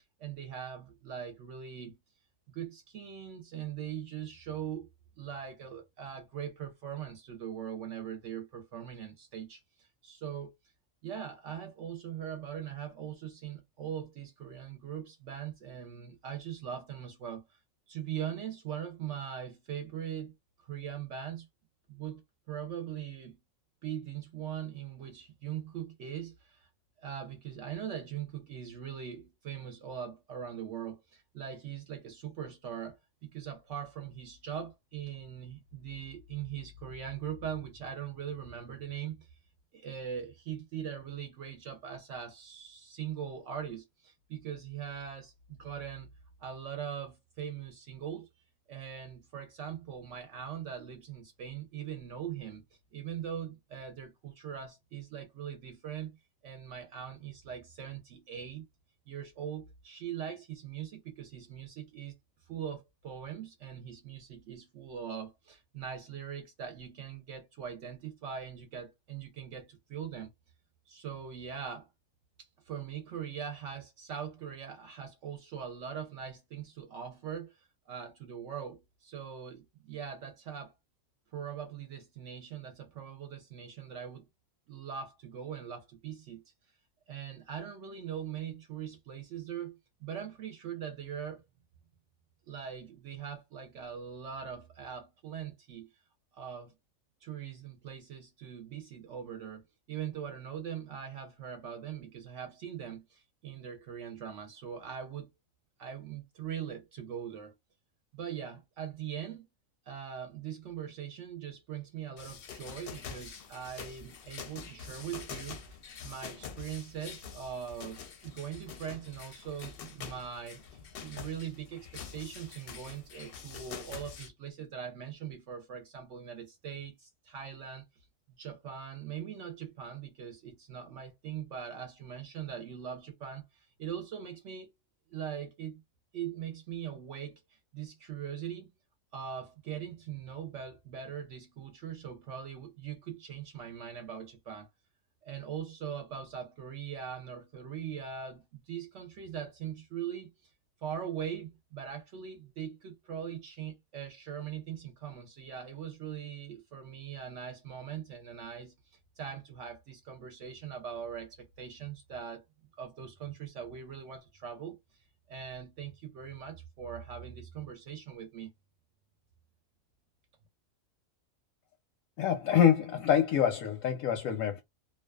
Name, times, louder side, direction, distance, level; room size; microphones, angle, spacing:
voice 1, 0.2-2.0 2.5-4.9 5.2-10.5 11.0-17.6 17.9-20.3 20.6-21.5 21.9-22.2 22.5-23.4 23.8-26.7 27.0-33.0 33.2-39.4 39.7-46.1 46.4-48.3 48.7-52.6 52.9-56.2 56.4-58.7 59.1-62.1 62.4-70.3 70.9-71.9 72.4-80.7 81.3-84.3 84.7-86.5 87.1-91.4 92.5-95.9 96.3-96.7 97.2-105.3 105.8-107.5 108.1-109.5 109.9-127.8 128.4-134.7 135.1-135.8 136.1-138.7 139.1-144.7 145.2-150.5 150.8-162.4 162.8-168.5, right 8 dB, 70° right, 0.8 m, -41 dB
sound 1, 112.2-124.3, left 6 dB, 60° left, 0.6 m, -46 dB
voice 2, 172.2-174.6, left 9 dB, 90° left, 1.0 m, -26 dB
2.5 x 2.3 x 2.2 m
omnidirectional pair, 1.4 m